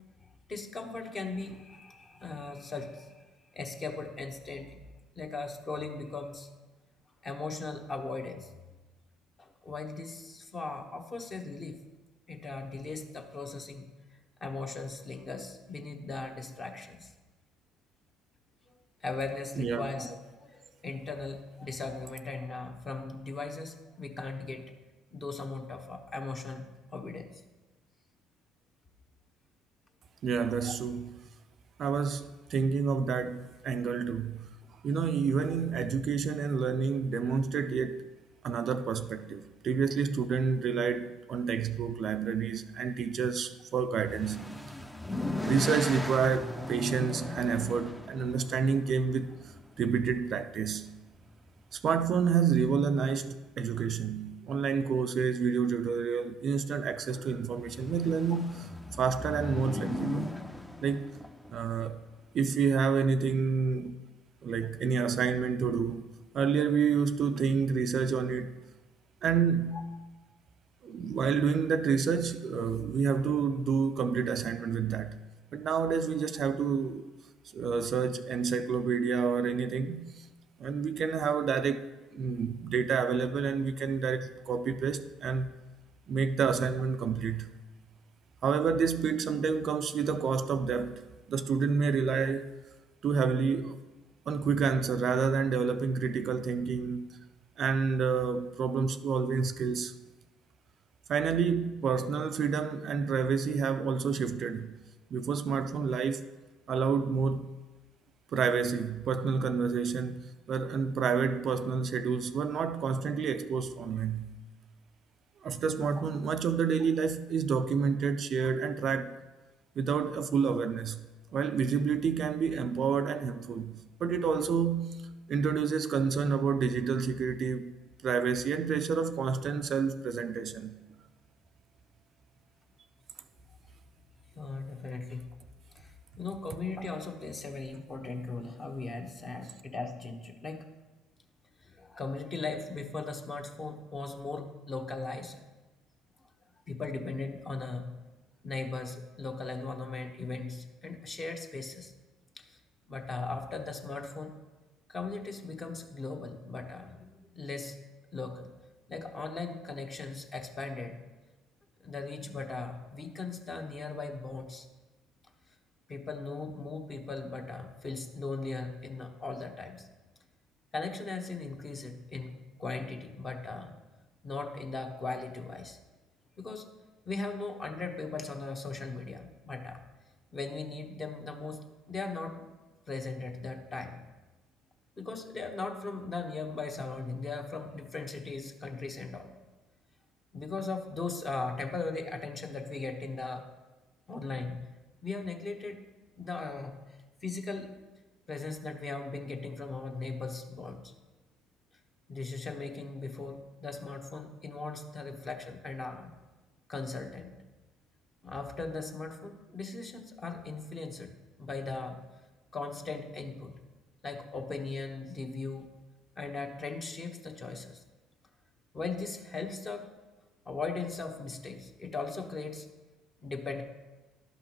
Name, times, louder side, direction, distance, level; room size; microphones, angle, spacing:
voice 1, 0.5-3.2 3.5-4.8 5.1-6.5 7.2-8.6 9.4-11.8 12.3-13.9 14.4-17.1 19.0-24.7 25.1-26.6 26.9-27.4 30.6-30.7 69.7-69.8 134.4-135.2 135.7-140.7 141.6-145.4 146.7-147.9 148.4-151.9 152.4-152.6 152.9-154.3 154.9-157.8 158.1-158.5 158.9-161.0 161.8-164.7 165.9-169.9 170.7-173.7 174.2-175.8 176.4-176.7 177.0-179.8 180.3-181.6 181.9-182.4 182.9-184.0 185.0-189.3 190.3-193.4 194.1-194.6 195.0-195.8 196.1-196.8 197.2-197.7 198.3-200.9 202.1-206.1 206.7-207.3 208.2-211.1 211.4-212.0 212.5-213.5 214.0-215.7 216.2-217.8 218.7-219.8 220.4-222.7 223.2-223.6, left 3 dB, 35° left, 1.1 m, -38 dB
voice 2, 30.2-31.1 31.8-34.5 34.8-38.1 38.4-44.5 45.4-49.4 49.8-50.9 51.7-58.6 59.0-60.4 60.8-61.1 61.5-62.0 62.3-64.0 64.4-66.1 66.3-68.5 69.2-69.8 70.8-75.2 75.5-77.1 77.5-80.2 80.6-81.8 82.1-85.5 86.1-87.5 88.4-91.0 91.3-92.5 93.0-93.8 94.3-97.2 97.6-99.9 101.1-104.8 105.1-106.2 106.7-107.6 108.3-114.4 115.4-119.2 119.8-121.1 121.3-127.7 128.0-130.8, right 6 dB, 50° right, 0.4 m, -29 dB
sound 1, 44.0-50.2 51.2-51.6 51.9-52.0 52.4-52.5 57.5-61.9, left 2 dB, 5° left, 0.5 m, -38 dB
12.0 x 5.4 x 3.0 m
figure-of-eight pair, 55°, 0 cm